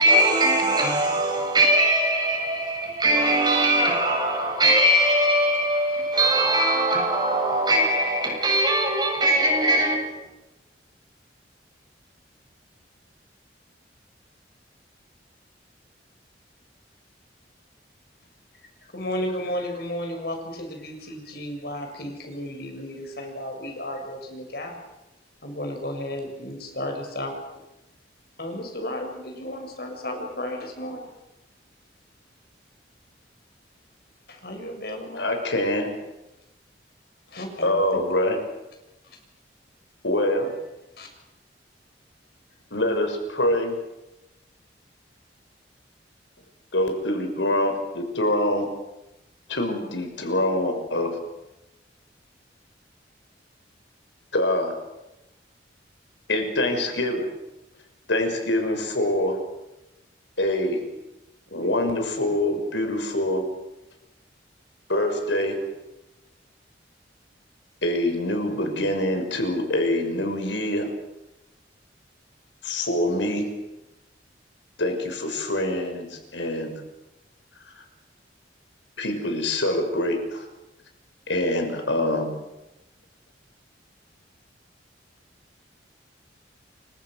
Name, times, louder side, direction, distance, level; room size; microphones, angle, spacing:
voice 1, 0.0-10.0, right 1 dB, 25° right, 7.9 m, -21 dB
voice 2, 18.9-24.8 25.4-27.4 28.4-31.1 34.3-35.3 37.3-38.0 39.0-39.2 41.0-41.1, left 1 dB, 60° left, 7.2 m, -33 dB
voice 3, 35.2-35.9 37.6-38.4 40.0-40.5 42.7-43.8 46.7-48.7 49.5-51.2 54.3-54.8 56.3-57.3 58.1-59.4 60.4-60.8 61.5-63.5 64.9-65.6 67.8-70.9 72.6-73.5 74.8-76.8 77.7-77.8 79.0-80.5 81.3-82.4, left 1 dB, 90° left, 6.1 m, -25 dB
29.5 x 25.5 x 6.6 m
head